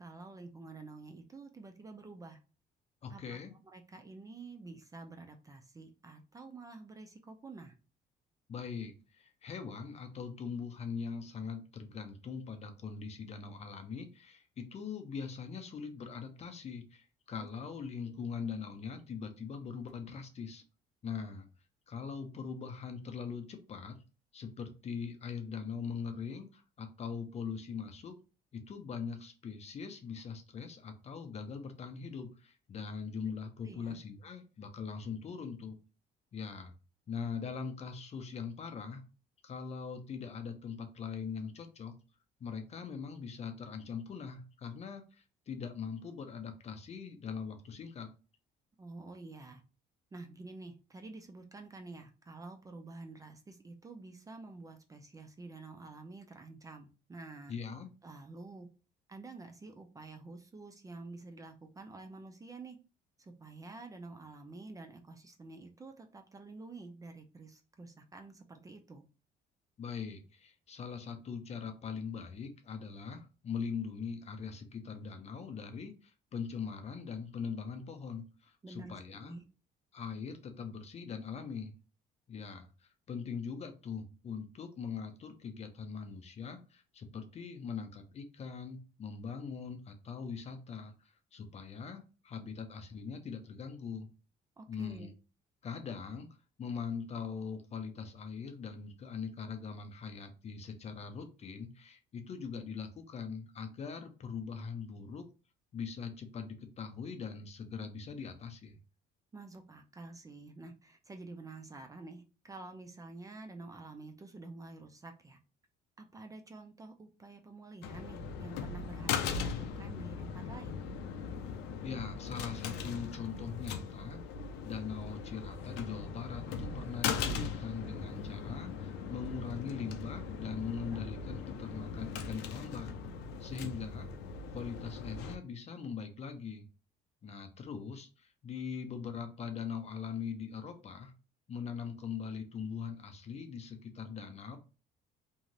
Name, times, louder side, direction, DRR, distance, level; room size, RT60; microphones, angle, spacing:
voice 1, 0.0-2.4 3.1-3.4 3.6-7.7 17.3-17.8 18.0-18.1 33.6-34.0 48.8-49.6 50.1-57.5 58.0-58.7 59.1-62.8 63.2-69.1 78.6-79.4 94.6-95.1 109.3-115.4 116.0-120.9, right 3 dB, 20° right, 5 dB, 0.4 m, -49 dB
voice 2, 3.0-3.5 8.5-20.6 21.0-21.5 21.9-24.0 24.3-28.2 28.5-35.8 36.3-36.7 37.1-39.0 39.4-41.9 42.4-48.1 57.5-57.9 69.8-79.4 79.9-81.7 82.3-82.7 83.1-94.1 94.7-95.1 95.6-96.3 96.6-105.3 105.7-108.8 121.8-124.2 124.6-132.9 133.4-134.1 134.5-136.6 137.2-141.1 141.5-144.6, left 6 dB, 40° left, 7 dB, 0.6 m, -41 dB
sound 1, 117.8-135.4, left 6 dB, 85° left, 0.4 m, -39 dB
2.7 x 2.4 x 3.0 m, 0.33 s
cardioid pair, 110°, 17 cm